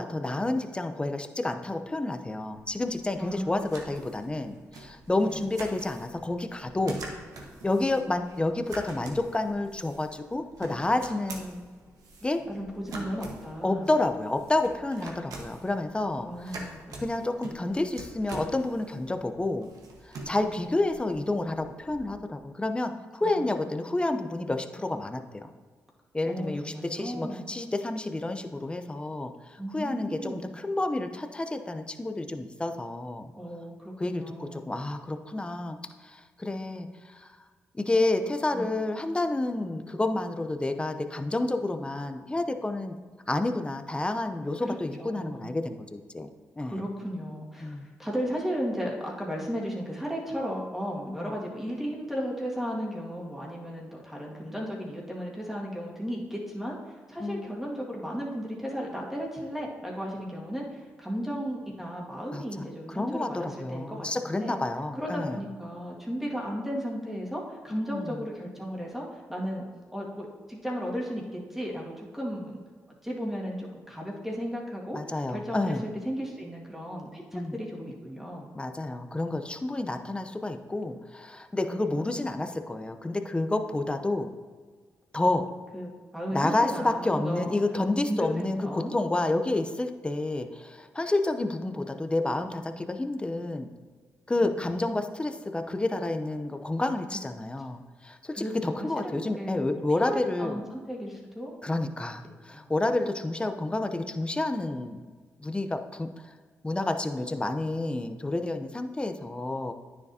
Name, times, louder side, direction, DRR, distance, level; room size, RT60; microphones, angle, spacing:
voice 1, 0.0-7.0 7.6-11.6 12.2-12.4 13.6-16.6 17.0-19.7 20.0-25.5 26.1-33.3 34.0-37.3 37.7-42.9 43.3-46.3 46.6-46.8 47.6-47.9 51.0-51.3 57.2-57.5 62.3-62.4 62.9-65.4 67.7-68.2 74.9-75.8 77.3-77.5 78.5-84.3 85.1-85.5 86.3-93.7 94.3-100.6 101.6-105.0 105.4-106.3 106.6-109.7, left 2 dB, 15° left, 8 dB, 0.6 m, -30 dB
sound 1, 2.5-22.1, right 2 dB, 75° right, 1.3 m, -46 dB
voice 2, 3.2-3.9 5.2-5.3 12.5-13.9 16.2-17.1 20.4-20.5 23.2-23.6 26.3-27.5 29.6-30.6 33.3-34.7 38.5-38.6 44.6-45.6 46.6-64.6 64.9-69.6 69.9-72.6 73.0-78.5 81.6-82.2 85.7-89.0 94.3-94.5 98.3-101.6 102.5-102.7, equal, 5° right, -3 dB, 1.9 m, -35 dB
9.6 x 6.7 x 2.8 m, 1.5 s
supercardioid pair, 55°, 6 cm